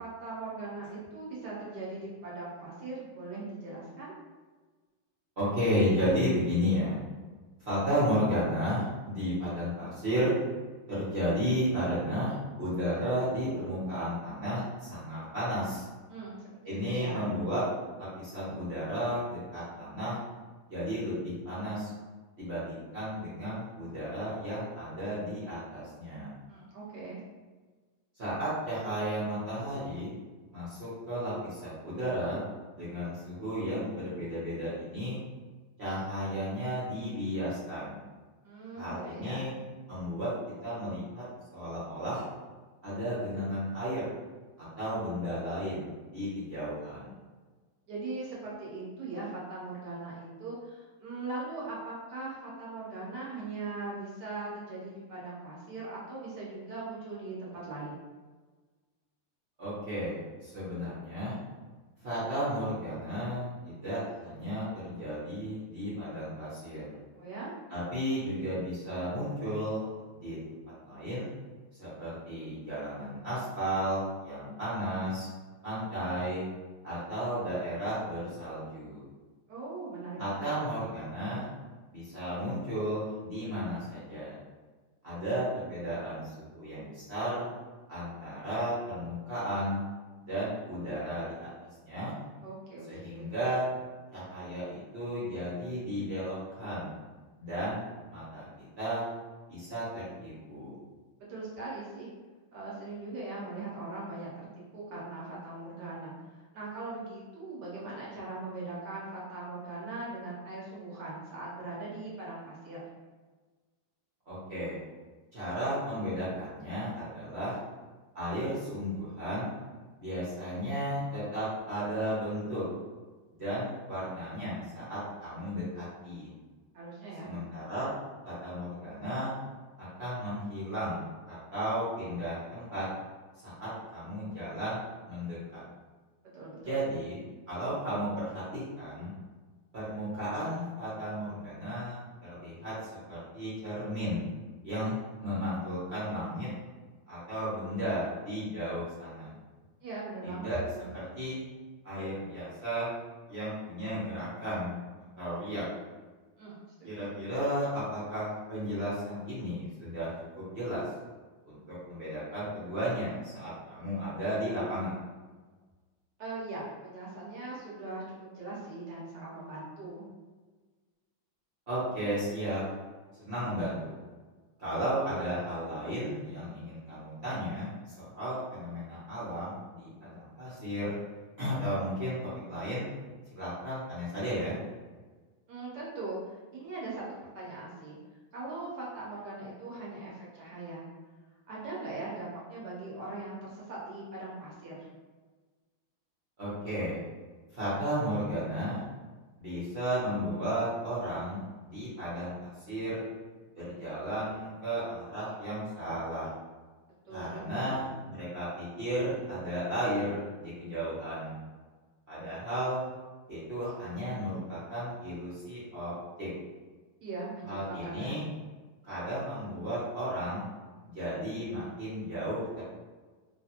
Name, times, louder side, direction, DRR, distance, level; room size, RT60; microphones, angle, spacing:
voice 1, 0.0-4.1 16.1-17.3 26.5-27.2 38.4-39.5 47.9-58.0 67.1-67.5 79.5-80.6 92.4-93.3 101.2-102.1 102.5-104.5 104.7-106.1 106.5-112.9 126.7-127.3 136.3-137.0 149.8-150.9 156.4-157.1 166.2-170.0 185.5-187.0 187.3-188.0 188.3-190.8 191.5-194.9 207.1-207.8 217.0-218.2, right 3 dB, 65° right, -6 dB, 1.3 m, -40 dB
voice 2, 5.4-7.0 7.6-10.3 10.9-15.8 16.6-17.6 18.0-20.2 20.7-21.9 22.4-26.3 28.2-30.1 30.5-32.4 32.7-35.2 35.8-38.0 38.7-39.5 39.9-40.3 40.6-41.2 41.5-42.3 42.8-44.0 44.6-47.1 59.6-61.3 62.0-66.8 67.7-70.4 70.8-71.3 71.8-75.3 75.6-76.5 76.8-79.0 80.2-81.5 81.9-84.4 85.0-87.5 87.9-89.8 90.2-92.1 92.9-93.6 94.1-97.0 97.4-99.0 99.5-100.8 114.3-114.8 115.3-117.6 118.1-119.5 120.0-122.6 123.3-126.3 127.2-127.9 128.2-129.4 129.8-132.8 133.4-135.6 136.6-137.2 137.5-139.1 139.7-142.7 143.1-144.2 144.6-146.5 147.1-149.3 150.2-150.6 151.1-151.4 151.8-152.9 153.3-154.8 155.2-155.6 156.8-160.1 160.4-160.8 161.5-161.6 161.9-165.0 171.7-172.6 173.2-174.0 174.6-177.7 178.0-180.9 181.4-182.2 182.5-182.9 183.3-184.6 196.4-197.0 197.5-198.8 199.4-203.0 203.5-206.3 207.1-211.3 212.1-212.8 213.3-215.9 216.2-216.3 217.4-218.2 218.8-220.4 220.8-222.6, equal, 45° right, -10 dB, 0.9 m, -33 dB
3.2 x 2.6 x 2.8 m, 1.3 s
omnidirectional pair, 2.2 m